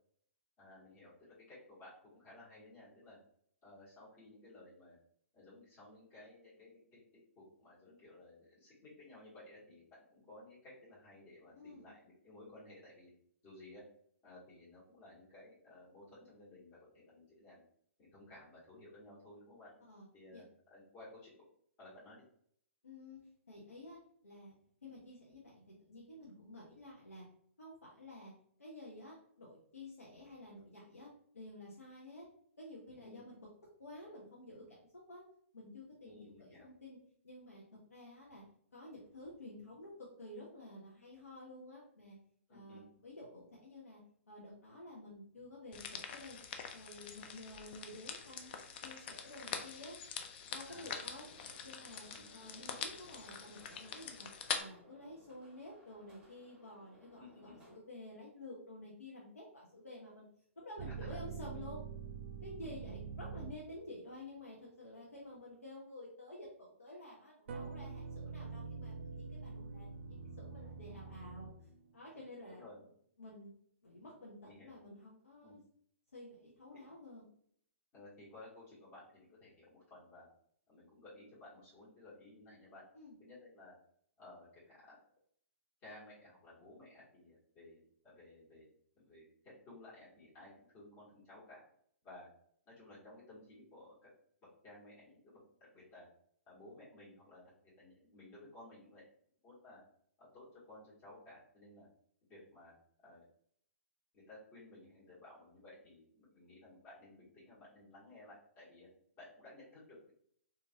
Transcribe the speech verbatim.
À, mình hiểu, tức là cái cách của bạn cũng khá là hay đó nha. Tức là, ờ, sau khi những cái lời mà, ờ, giống như sau những cái cái cái cái cái cái cuộc mà, giống như kiểu là, xích mích với nhau như vậy á, thì bạn cũng có những cái cách rất là hay để mà tìm Ừm, lại được cái mối quan hệ. Tại vì dù gì á, à, thì nó cũng là những cái, ờ, mâu thuẫn trong gia đình và có thể là mình dễ dàng mình thông cảm và thấu hiểu cho nhau thôi, đúng không bạn? ờ, Thì, ờ, yeah. ờ, qua câu chuyện của ờ, bạn nói đi. Ừm, thì ý á là khi mà chia sẻ với bạn thì tự nhiên cái mình cũng nghĩ lại là không phải là cái gì á, nội chia sẻ hay là nội dạy á, đều là sai hết. Có nhiều khi là do Ừm, mình bực tức quá, mình không giữ cảm xúc á, mình chưa có tìm hiểu ừm, mình kỹ hiểu. thông tin. Nhưng mà thực ra á là có những thứ truyền thống nó cực kỳ rất là là hay ho luôn á. Mà, Ừm, ờ, ừm, ví dụ cụ thể như là, ờ, đợt đó là mình chưa có về trễ đi, rồi mình nhờ người đến xong chia sẻ đồ này kia á. Đâu có à, được đâu, nhưng mà, ờ, đi tiếp á là bà nội nói gì là, ờ, cứ lấy xôi nếp đồ này kia vò để ừm, gọi gọi ừm. sữa về, lấy lược đồ này kia làm phép gọi sữa về, mà mình lúc đó mình chửi um sùm luôn. "Cái gì vậy?" Rất là mê tín dị đoan, nhưng mà thực sự là khi mà mình kêu người tới dịch vụ tới làm á, cũng đâu có ra hạt sữa nào đâu, nhưng mà tự nhiên cái bà nội làm, tự nhiên cái sữa mình lại về ào ào. Đó, cho nên Đúng là rồi, mình bị mất bình tĩnh mình hiểu. và mình hông có Ừm. s suy nghĩ thấu đáo hơn. Ờ, thì qua câu chuyện của bạn thì mình có thể hiểu một phần và, ờ, mình cũng gợi ý cho bạn một số những cái gợi ý như này nha bạn. Ừm, Thứ nhất ấy là, ờ, kể cả cha mẹ hoặc là bố mẹ thì, à, về, à, về về về xét chung lại á thì ai cũng thương con thương cháu cả. Và nói chung là trong cái tâm trí của các bậc cha mẹ, những cái bậc đặc biệt là, à, bố mẹ mình hoặc là đặc biệt là những mình đối với con mình cũng vậy, muốn là, ờ, tốt cho con cho cháu cả. Cho nên là việc mà, ờ người ta khuyên mình hay người ta bảo mình như vậy thì mình mình nghĩ là bạn nên bình tĩnh và bạn nên lắng nghe lại. Tại vì á, bạn cũng đã nhận thức được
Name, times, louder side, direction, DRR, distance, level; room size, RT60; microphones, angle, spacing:
voice 1, 0.6-3.2 3.6-5.0 5.3-13.1 13.4-13.8 14.2-17.6 18.0-19.7 20.1-21.4 21.8-22.2 32.9-33.3 36.0-36.6 42.5-42.8 50.7-51.5 52.1-52.3 57.2-57.6 60.9-61.2 62.6-62.7 72.2-72.8 74.4-74.7 75.4-75.6 77.9-80.3 80.7-82.8 83.2-83.8 84.2-85.0 85.8-88.6 88.9-91.6 92.0-92.3 92.6-94.1 94.6-95.4 95.7-96.1 96.5-97.5 97.8-99.0 99.4-99.8 100.2-101.9 102.3-102.8 103.0-103.2 104.1-108.9 109.2-110.1, left 2 dB, 30° left, -8 dB, 1.4 m, -56 dB
voice 2, 11.5-11.9 19.9-20.1 20.3-20.4 22.8-23.2 23.5-24.6 24.8-27.3 27.6-28.3 28.6-32.2 32.6-33.5 33.8-34.8 35.1-35.2 35.5-37.0 37.2-37.6 37.9-38.4 38.7-42.2 42.5-44.0 44.3-46.4 46.7-50.0 50.5-51.2 51.6-52.1 52.3-54.3 54.5-60.2 60.6-61.8 62.4-71.5 71.9-72.6 73.2-73.6 73.8-75.6 76.1-77.2 82.9-83.1, left 1 dB, 85° left, -4 dB, 0.7 m, -51 dB
sound 1, 45.7-54.6, left 7 dB, 45° left, 0.4 m, -44 dB
sound 2, 50.6-57.8, right 1 dB, 10° right, 1.0 m, -64 dB
sound 3, 60.8-63.9 67.5-72.1, right 5 dB, 60° right, 0.3 m, -45 dB
2.9 x 2.5 x 2.6 m, 0.66 s
figure-of-eight pair, 120°, 8 cm